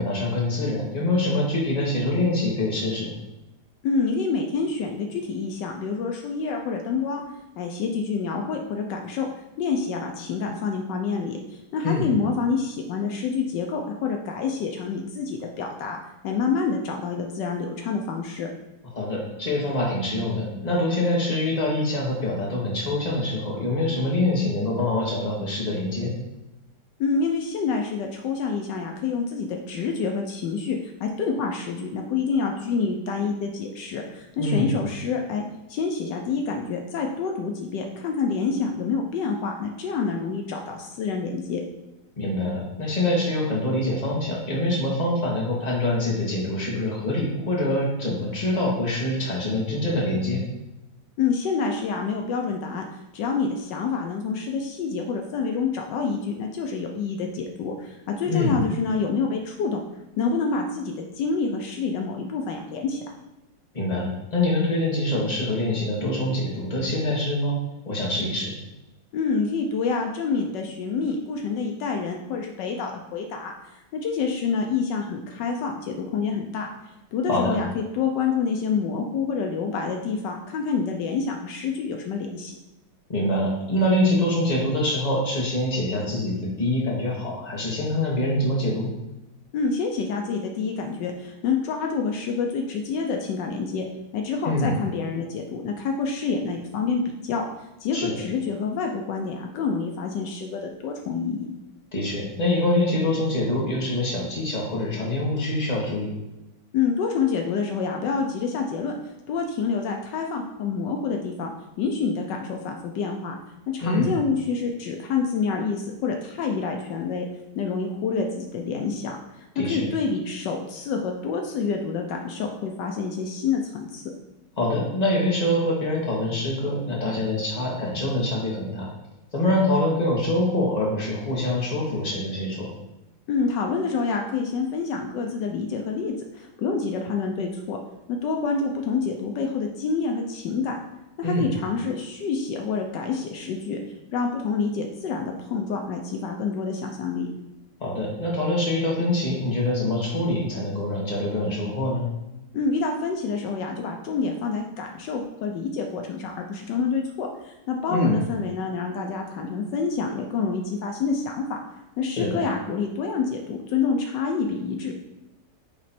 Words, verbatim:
马上更自然。有没有什么具体的写作练习可以试试？嗯，你可以每天选一个具体意象，比如说树叶儿或者灯光，哎，写几句描绘或者感受，练习啊，把情感放进画面里。那还可以嗯，模仿你喜欢的诗句结构，或者改写成你自己的表达，哎，慢慢的找到一个自然流畅的方式。好的，这个方法挺实用的。那我现在是遇到意象和表达都很抽象的时候，有没有什么练习能够帮我找到和诗的连接？嗯，面对现代诗的抽象意象呀，可以用自己的直觉和情绪来对话诗句，那不一定要拘泥于单一的解释。那选一首嗯，诗，哎，先写下第一感觉，再多读几遍，看看联想有没有变化。那这样呢，容易找到私人连接。明白了。那现在是有很多理解方向，有没有什么方法能够判断自己的解读是不是合理，或者怎么知道和诗产生了真正的连接？嗯，现代诗呀没有标准答案，只要你的想法能从诗的细节或者氛围中找到依据，那就是有意义的解读啊。最重要就是嗯，呢，有没有被触动，能不能把自己的经历和诗里的某一部分呀连起来。明白了。那你能推荐几首适合练习的多重解读的现代诗吗？我想试一试。嗯，你可以读呀，郑敏的《寻觅》，顾城的《一代人》，或者是北岛的《回答》。那这些诗呢，意象很开放，解读空间很大。读的时好的，候呀，可以多关注那些模糊或者留白的地方，看看你的联想和诗句有什么联系。明白了。那练习多重解读的时候，是先写下自己的第一感觉好，还是先看看别人怎么解读？嗯，先写下自己的第一感觉，能抓住和诗歌最直接的情感连接。哎，之后再嗯，看别人的解读，那开阔视野呢，也方便比较。结合是的，直觉和外部观点啊，更容易发现诗歌的多重意义。的确。那以后练习多重解读有什么小技巧或者常见误区需要注意？嗯，多重解读的时候呀，不要急着下结论，多停留在开放和模糊的地方，允许你的感受反复变化。那常见误嗯，区是只看字面意思，或者太依赖权威，那容易忽略自己的联想。那可以的确。对比首次和多次阅读的感受，会发现一些新的层次。好的，那有的时候和别人讨论诗歌，那大家的差感受的差别很大，怎么让讨论更有收获，而不是互相说服谁对谁错？嗯，讨论的时候呀，可以先分享各自的理解和例子，不用急着判断对错。那多关注不同解读背后的经验和情感。那还可以嗯，尝试续写或者改写诗句，让不同理解自然的碰撞，来激发更多的想象力。好的。那讨论时遇到分歧，你觉得怎么处理才能够让交流更有收获呢？嗯，遇到分歧的时候呀，就把重点放在感受和理解过程上，而不是争论对错。那包容的嗯，氛围呢，能让大家坦诚分享，也更容易激发新的想法。那诗是的，歌呀，鼓励多样解读，尊重差异比一致。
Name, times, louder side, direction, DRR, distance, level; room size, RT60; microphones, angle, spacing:
voice 1, 0.0-3.1 11.8-12.1 18.9-26.1 34.4-34.7 42.2-50.4 58.3-58.6 63.7-67.6 67.8-68.6 77.3-77.6 83.1-88.9 94.4-94.7 97.9-98.2 101.9-106.1 113.8-114.1 119.5-119.9 124.6-128.9 129.3-132.7 141.2-141.5 147.8-152.1 157.9-158.1 162.2-162.3, left 1 dB, 25° left, -3 dB, 1.5 m, -25 dB
voice 2, 3.8-7.2 7.6-9.3 9.6-16.0 16.2-18.5 27.0-35.4 35.7-41.6 51.2-52.8 53.1-59.8 60.2-63.0 69.1-76.7 77.1-82.5 89.5-93.9 94.1-97.4 97.8-101.5 106.7-108.9 109.3-113.4 113.7-117.2 117.6-119.2 119.7-124.1 133.3-137.8 138.1-140.8 141.2-143.8 144.1-147.3 152.5-161.6 162.0-164.9, left 5 dB, 75° left, 2 dB, 1.3 m, -27 dB
9.0 x 3.1 x 4.3 m, 0.97 s
omnidirectional pair, 2.0 m